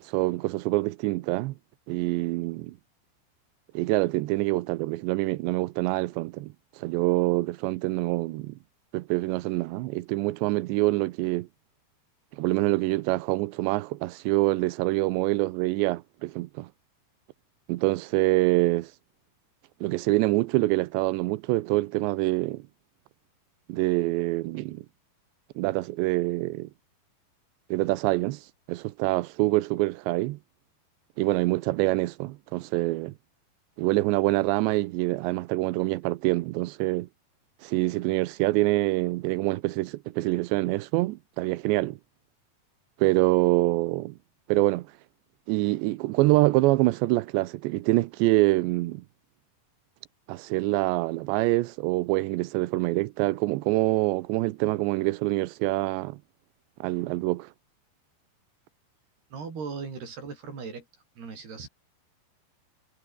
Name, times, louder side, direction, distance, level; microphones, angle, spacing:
voice 1, 0.0-1.5 1.9-2.8 3.7-8.6 8.9-11.5 12.3-16.7 17.7-19.0 19.8-22.7 23.7-24.9 25.6-26.7 27.7-30.4 31.2-33.1 33.8-37.1 37.6-42.0 43.0-44.2 44.5-45.0 45.5-49.0 50.3-56.2 56.8-57.5, right 19 dB, 85° right, 3.0 m, -25 dB
voice 2, 59.3-60.9 61.2-61.7, right 5 dB, 60° right, 8.1 m, -38 dB
omnidirectional pair, 5.1 m